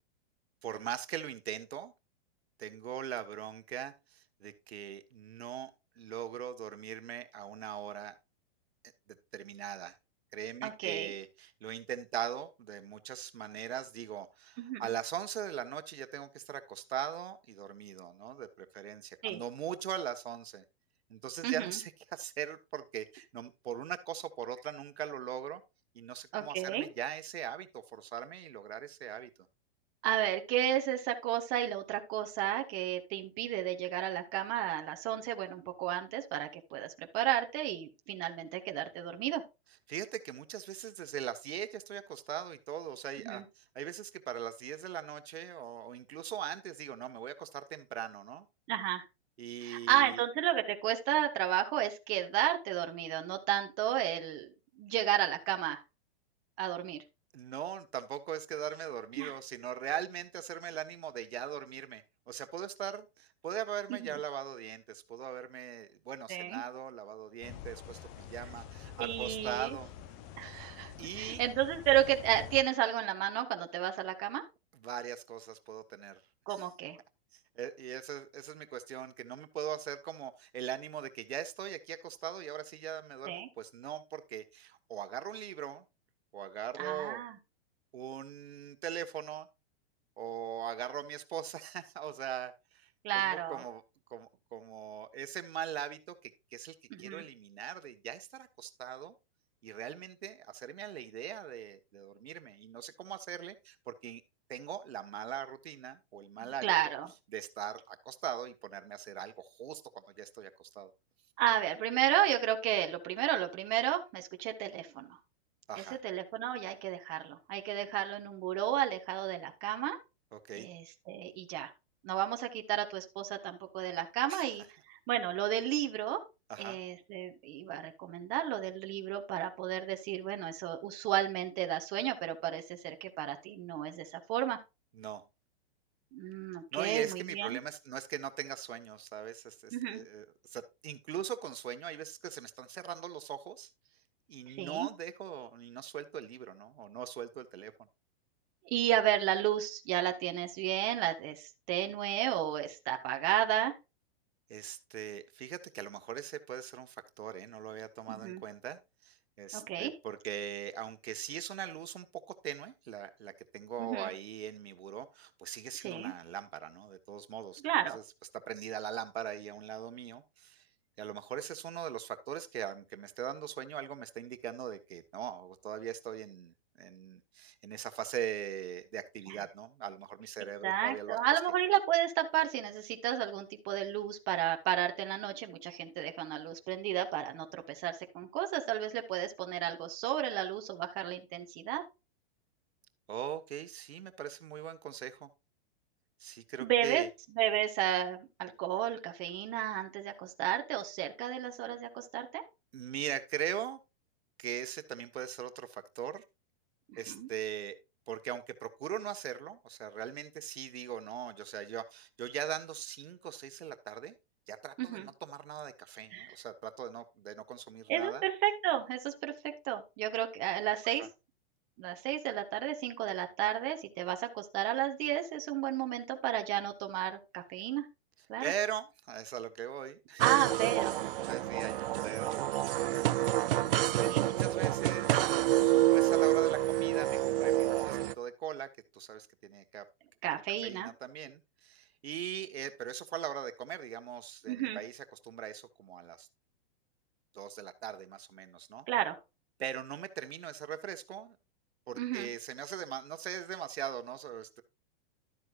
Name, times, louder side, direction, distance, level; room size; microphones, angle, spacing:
voice 1, 0.6-1.9 2.6-5.7 6.0-8.1 9.1-9.9 10.3-20.6 21.1-25.6 25.9-29.3 39.9-48.5 49.4-50.2 57.3-69.9 71.0-71.4 74.8-76.2 76.5-76.7 77.3-85.8 86.3-87.2 87.9-89.5 90.2-93.8 94.1-99.1 99.6-104.2 104.5-106.7 107.3-110.9 115.7-116.0 120.3-120.7 124.3-124.5 126.5-126.8 134.9-135.2 136.7-143.7 144.3-147.7 154.5-167.6 167.9-168.0 168.5-170.6 171.0-181.2 193.1-195.3 196.2-197.1 202.7-203.8 204.4-206.2 207.0-207.8 208.1-214.1 214.5-218.2 220.8-221.1 228.4-230.2 231.0-235.2 235.9-239.8 240.6-246.3 247.3-248.9 249.6-251.4 251.9-254.6, right 10 dB, 75° right, 1.4 m, -41 dB
voice 2, 10.6-11.1 14.6-14.9 19.2-19.4 21.4-21.7 26.3-26.9 30.0-39.4 43.2-43.4 48.7-49.0 49.6-54.5 54.8-55.8 56.6-57.0 59.2-59.3 63.9-64.1 66.3-66.6 69.0-69.8 70.4-74.4 76.5-77.0 83.2-83.5 86.8-87.4 93.0-93.6 96.9-97.2 106.4-107.1 111.4-115.2 115.8-120.0 120.6-121.7 122.0-126.2 126.6-134.6 136.1-137.6 139.7-140.0 144.5-144.9 148.7-153.7 158.1-158.4 159.5-159.9 163.8-164.1 165.8-166.1 167.6-168.0 179.3-179.4 180.6-191.8 196.6-197.0 197.3-202.4 206.9-207.3 214.8-215.1 216.1-216.3 217.9-221.1 221.8-227.9 228.3-228.5 230.2-231.0 233.9-234.2 240.2-240.9 244.5-244.8 248.9-249.1 252.0-252.3, right 13 dB, 30° right, 1.3 m, -32 dB
sound 1, 67.4-72.6, left 9 dB, 25° left, 0.7 m, -47 dB
sound 2, 230.2-238.1, right 15 dB, 60° right, 0.5 m, -28 dB
12.0 x 7.9 x 2.4 m
hypercardioid pair, 160°, 32 cm